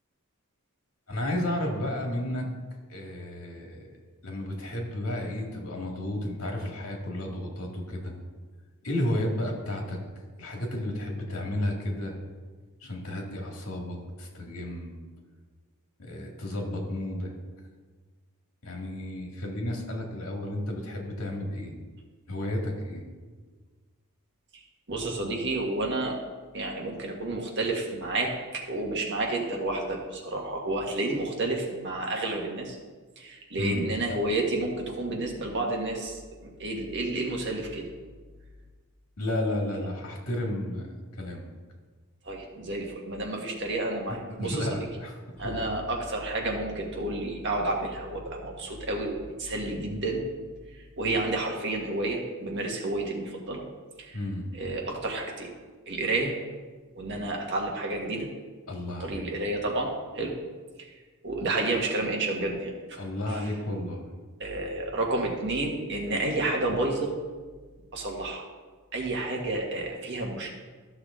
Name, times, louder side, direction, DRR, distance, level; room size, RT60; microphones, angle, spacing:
voice 1, 1.1-2.5 2.9-3.9 4.2-8.1 8.8-10.0 10.4-12.1 12.8-15.0 16.0-17.3 18.6-21.8 22.3-23.1 33.6-33.9 39.2-40.9 41.1-41.4 44.1-45.6 54.1-54.5 58.7-59.3 63.0-64.0, left 1 dB, 75° left, 0 dB, 1.9 m, -32 dB
voice 2, 24.9-26.2 26.5-32.7 33.2-37.8 42.2-44.8 45.4-50.3 50.7-53.6 54.0-54.2 54.5-55.5 55.9-56.3 56.9-58.3 59.0-60.3 60.8-60.9 61.2-63.0 63.3-63.5 64.4-67.1 67.9-68.4 68.9-70.5, right 2 dB, 55° right, 0 dB, 1.6 m, -30 dB
13.5 x 6.3 x 3.8 m, 1.4 s
head